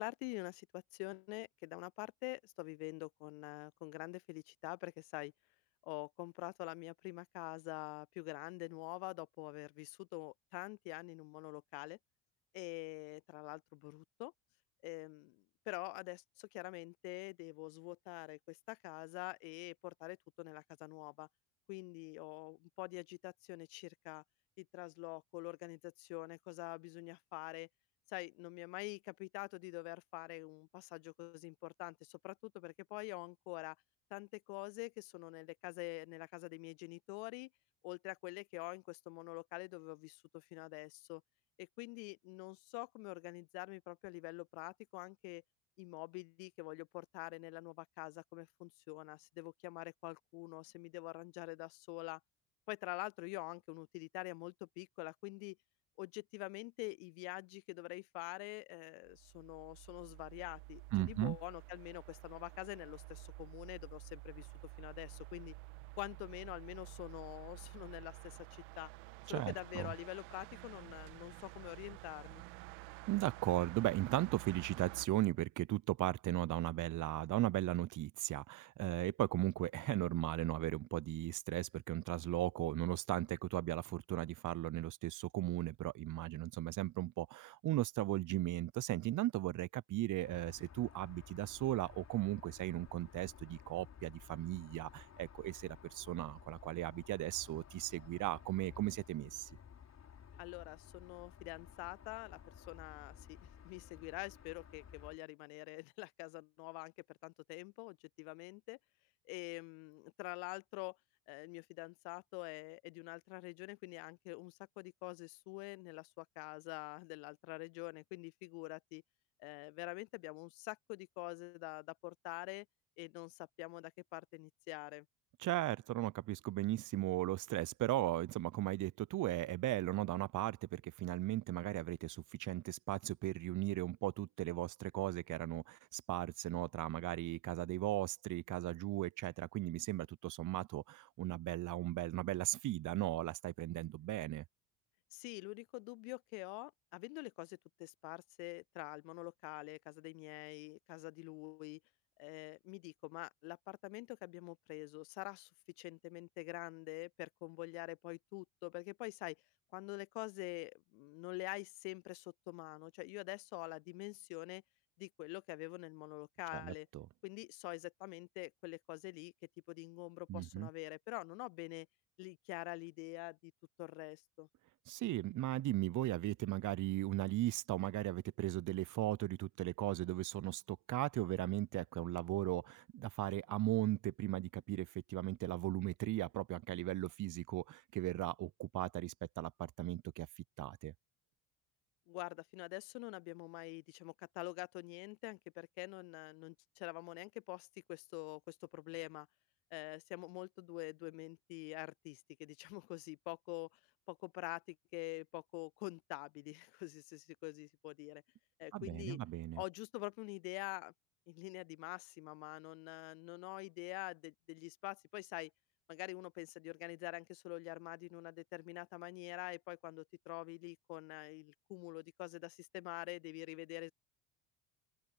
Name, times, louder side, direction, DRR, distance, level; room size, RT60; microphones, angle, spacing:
voice 1, 0.0-5.3 5.8-12.0 12.5-14.3 14.8-15.4 15.7-21.3 21.7-24.2 24.6-27.7 28.1-33.8 34.1-37.5 37.8-41.2 41.6-45.4 45.8-52.2 52.7-55.6 56.0-64.5 64.8-65.5 66.0-68.9 69.3-72.4 100.4-108.8 109.3-111.0 111.3-119.0 119.4-122.7 123.0-125.1 145.1-151.8 152.2-155.5 155.8-159.4 159.7-164.6 165.0-166.9 167.2-169.3 169.7-171.9 172.2-173.5 173.8-174.5 192.1-199.3 199.7-203.8 204.1-208.2 208.6-209.2 209.5-210.9 211.3-215.5 215.9-223.9, left 32 dB, 70° left, 0.6 m, -46 dB
sound 1, 59.0-75.1, right 22 dB, 75° right, 2.1 m, -51 dB
voice 2, 60.9-61.4 69.3-69.9 73.1-99.5 125.4-144.4 166.5-167.0 170.3-170.7 174.9-190.3 190.6-190.9 208.7-209.6, right 15 dB, 50° right, 0.8 m, -37 dB
sound 2, 90.2-105.2, left 8 dB, 40° left, 4.2 m, -56 dB
open air
supercardioid pair, 80°, 41 cm